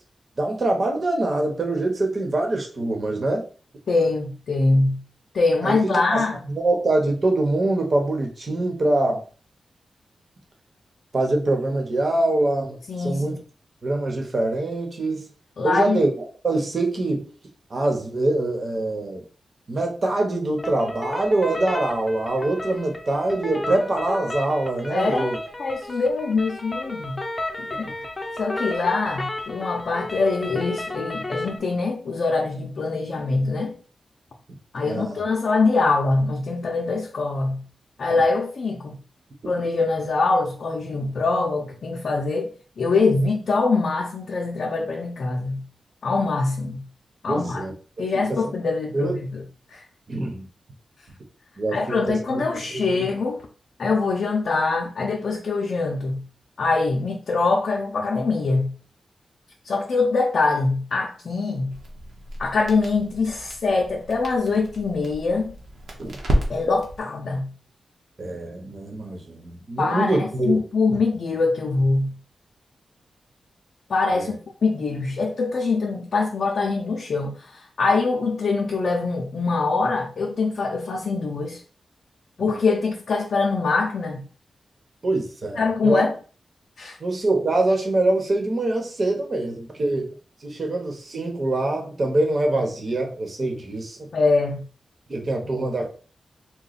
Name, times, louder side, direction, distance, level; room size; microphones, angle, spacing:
voice 1, 0.4-3.5 5.6-5.7 6.1-6.2 6.5-9.2 11.1-13.4 13.8-15.2 15.6-16.1 16.4-17.3 17.7-19.2 19.7-25.4 34.8-35.2 47.3-48.0 48.9-49.1 50.1-50.5 51.6-52.4 52.7-53.0 66.0-66.2 68.2-70.6 74.1-74.3 85.0-86.0 87.0-90.1 90.4-94.1 95.1-95.9, right 2 dB, 50° right, 1.0 m, -24 dB
voice 2, 3.9-5.0 5.3-6.4 12.9-13.4 15.6-16.0 24.9-25.3 25.6-27.2 27.8-27.9 28.4-33.8 34.7-37.6 38.0-39.0 39.5-45.6 46.0-46.8 47.2-47.6 48.0-49.4 49.7-49.8 51.7-53.5 53.8-56.2 56.6-58.7 59.6-61.7 62.4-65.6 66.5-67.5 69.8-72.1 73.9-81.6 82.4-84.2 85.6-86.2 86.8-87.0 94.1-94.6, left 3 dB, 70° left, 0.6 m, -23 dB
sound 1, 20.6-31.6, left 2 dB, 25° left, 0.6 m, -33 dB
Crackle, 61.7-67.0, equal, 80° right, 0.9 m, -31 dB
3.2 x 2.2 x 4.0 m
cardioid pair, 65°, 0 cm